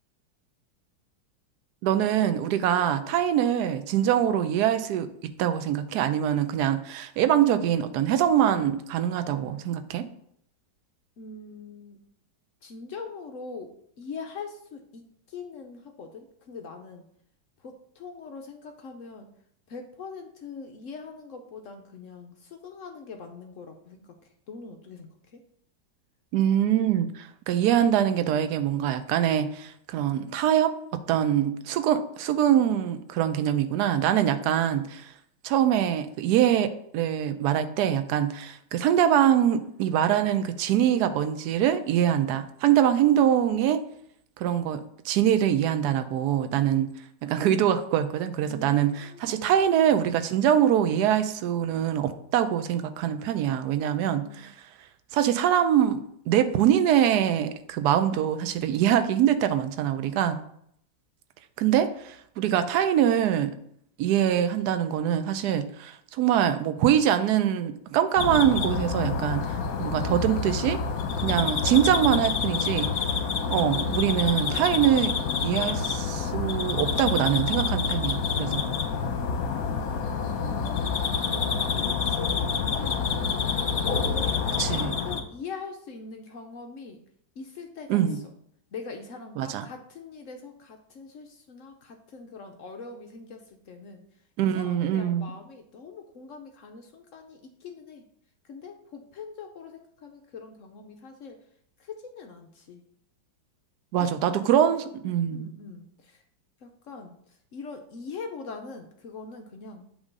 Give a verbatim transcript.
너는 우리가 타인을 진정으로 이해할 수 있다고 생각해? 아니면은 그냥 일방적인 어떤 해석만 가능하다고 생각해? 음, 진정으로 이해할 수 있기는 하거든? 근데 나는 보통으로 생각하면 백 퍼센트 이해하는 것보단 그냥 수긍하는 게 맞는 거라고 생각해. 너는 어떻게 생각해? 음, 그러니까 이해한다는 게 너에게 뭔가 약간의 그런 타협? 어떤 수긍, 수긍 그런 개념이구나. 나는 약간 처음에 그 이해를 말할 때 약간 그 상대방이 말하는 그 진의가 뭔지를 이해한다. 상대방 행동의 그런 거, 진의를 이해한다라고 나는 약간 그 의도가 그거였거든. 그래서 나는 사실 음, 타인을 우리가 진정으로 이해할 수는 없다고 생각하는 편이야. 왜냐하면 사실 사람, 내 본인의 그 마음도 사실은 이해하기 힘들 때가 많잖아, 우리가. 근데 우리가 타인을 이해한다는 거는 사실 정말 뭐 보이지 않는 깜깜한 곳에서 약간 뭔가 더듬듯이 그냥 짐작만 할 뿐이지, 어, 우리는 타인을 이해할 수 없다고 나는 생각하는 편이야. 그래서, 그렇지. 그치. 조금 이해할 수 있는 경험이 있을 때가 응, 있어. 내가 이 사람과 맞아. 같은 일에서 같은 실수나 같은 그런 어려움이 생겼을 때는 응, 이 사람에 대한 응, 마음이 너무 공감이 가는 순간이 있기는 해. 근데 보편적으로 생각하면 그런 경험이 사실 크지는 않지. 맞아. 나도 그래서, 그런, 음, 음, 음. 약간 이런 이해보다는 그거는 그냥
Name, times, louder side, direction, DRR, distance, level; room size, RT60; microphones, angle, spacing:
voice 1, 1.8-5.1 5.4-10.0 26.3-30.7 31.1-35.1 35.4-43.9 44.4-46.9 47.2-54.2 55.1-60.4 61.6-63.5 64.0-69.4 69.8-70.8 71.2-72.9 73.5-75.1 75.4-78.6 84.6-84.9 87.9-88.2 89.4-89.6 94.4-95.3 103.9-105.5, right 10 dB, 70° right, 10 dB, 1.0 m, -24 dB
voice 2, 11.2-12.0 12.6-15.0 15.3-17.1 17.6-19.3 19.7-25.4 34.2-34.6 48.5-49.6 54.0-54.5 60.1-60.4 78.9-83.5 83.9-84.4 84.7-87.0 87.4-88.2 88.7-94.0 94.4-98.0 98.4-101.4 101.8-102.8 104.0-104.8 105.0-106.2 106.6-109.9, left 4 dB, 80° left, 4 dB, 0.7 m, -43 dB
sound 1, 68.2-85.2, left 5 dB, 55° left, 1.1 m, -27 dB
8.1 x 3.7 x 5.2 m, 0.69 s
omnidirectional pair, 2.1 m